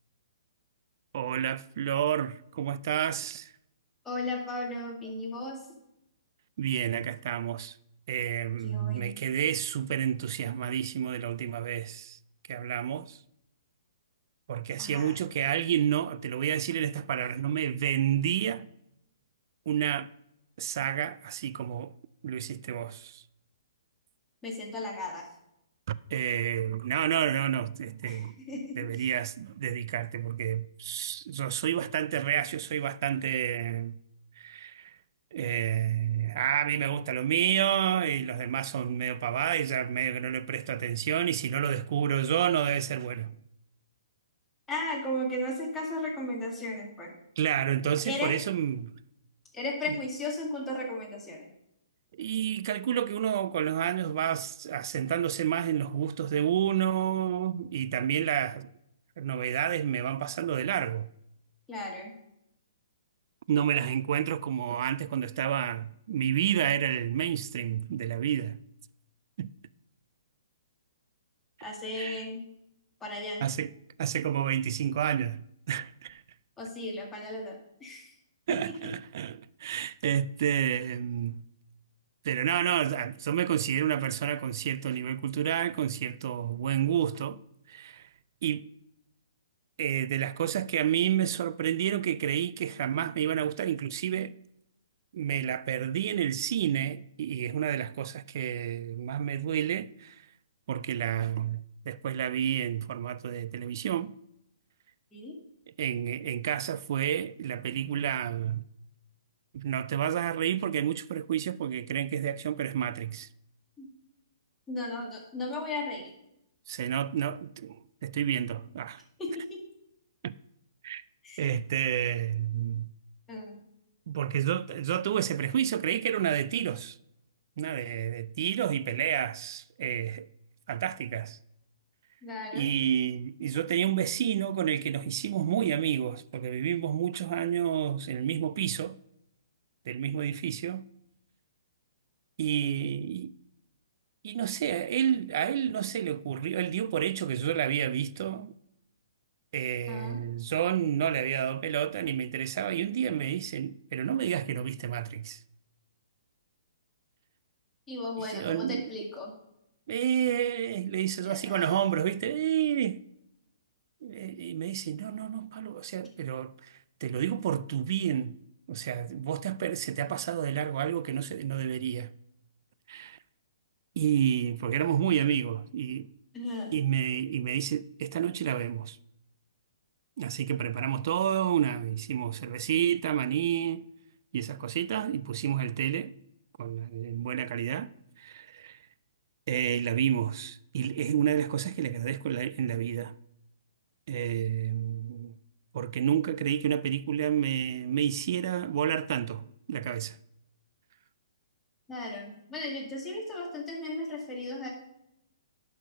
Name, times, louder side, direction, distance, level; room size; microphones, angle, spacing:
voice 1, 1.1-3.5 6.6-7.8 8.1-12.2 12.5-13.2 14.5-18.7 19.7-20.1 20.6-21.9 22.2-23.2 25.9-28.4 28.8-34.0 34.4-35.0 35.3-43.4 47.4-48.9 49.9-50.0 52.2-58.7 59.2-61.1 63.5-68.6 69.4-69.5 72.0-72.2 73.4-73.7 74.0-76.2 78.5-81.4 82.2-87.4 87.7-88.1 88.4-88.7 89.8-94.3 95.1-100.2 100.7-104.1 105.8-108.6 109.5-113.3 116.7-119.0 120.2-120.3 120.8-121.0 121.4-122.9 124.1-127.0 127.6-130.3 130.7-131.4 132.5-139.0 139.9-140.8 142.4-143.3 144.2-148.5 149.5-155.4 158.2-158.9 159.9-163.0 164.0-166.7 167.0-168.3 168.7-172.1 172.9-173.2 174.0-176.1 176.7-179.0 180.2-183.8 184.3-186.1 186.6-187.9 188.2-188.8 189.5-193.1 194.1-195.4 195.7-200.2, right 10 dB, 50° right, 0.4 m, -30 dB
voice 2, 4.1-5.6 8.6-9.3 14.8-15.1 24.4-25.3 28.1-29.1 44.7-47.2 48.0-48.4 49.5-51.5 61.7-62.2 71.6-72.4 73.0-73.4 76.6-78.1 78.5-78.6 105.1-105.4 113.8-113.9 114.7-116.1 119.2-119.6 121.2-121.4 123.3-123.6 132.2-132.7 149.9-150.2 157.9-159.3 161.2-161.8 176.3-176.8 201.9-204.7, left 1 dB, 10° left, 2.0 m, -35 dB
10.5 x 5.8 x 5.1 m
hypercardioid pair, 155°, 2 cm